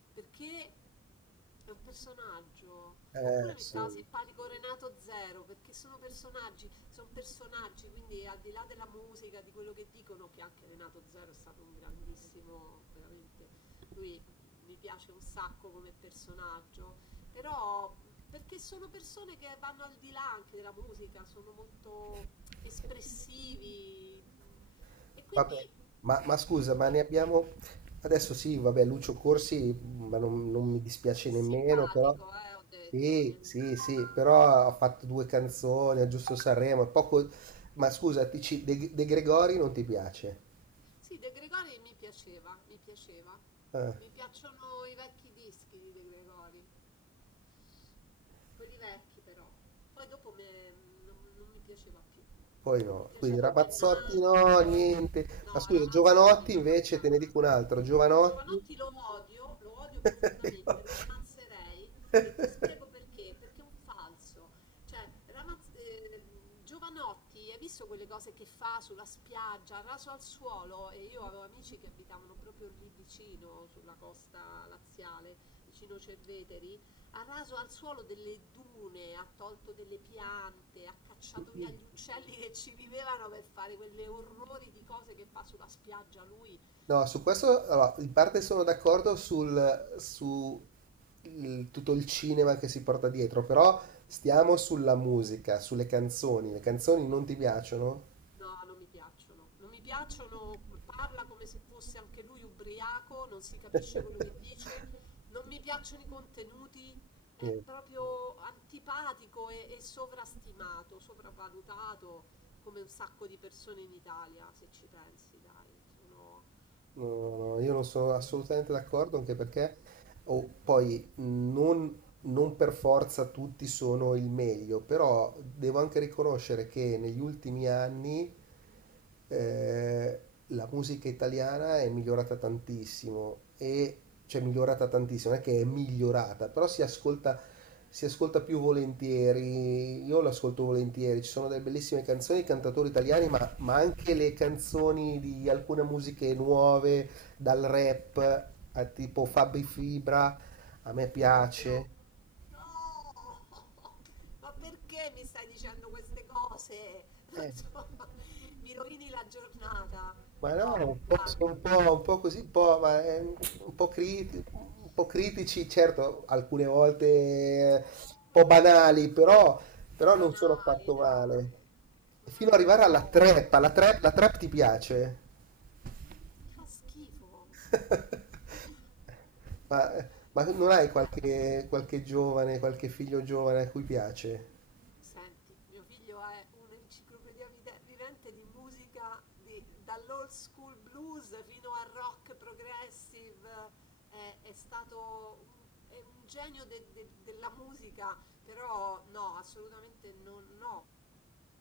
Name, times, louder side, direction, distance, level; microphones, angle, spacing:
voice 1, 0.2-0.8 1.7-3.0 3.2-25.7 30.6-30.8 31.4-33.4 41.0-43.4 43.9-46.7 47.6-47.9 48.6-49.6 50.0-52.3 52.9-54.6 55.4-56.2 56.9-57.3 58.2-61.9 62.2-62.3 62.6-86.9 98.4-112.3 112.6-116.4 117.1-117.5 118.1-118.3 151.1-151.8 152.5-160.3 160.5-161.6 164.8-165.0 167.9-168.6 170.2-171.7 172.2-173.1 176.2-177.6 178.5-178.9 179.7-179.8 181.0-181.1 185.0-193.8 194.1-200.9, left 3 dB, 25° left, 5.0 m, -48 dB
voice 2, 3.1-3.9 25.4-25.6 26.0-27.7 28.0-32.2 32.9-40.3 43.7-44.0 52.7-58.6 60.0-61.1 62.1-62.8 81.5-81.7 86.9-90.6 91.2-93.9 94.2-98.0 103.7-104.3 104.7-104.9 107.4-107.6 117.0-119.7 120.3-122.0 122.2-128.3 129.3-130.2 130.5-134.0 134.3-137.5 137.9-148.5 148.7-150.5 150.9-151.9 157.3-157.5 160.4-171.5 172.3-175.2 175.9-176.0 177.6-178.2 178.5-178.7 179.7-180.1 180.4-184.5, right 6 dB, 50° right, 0.3 m, -27 dB
head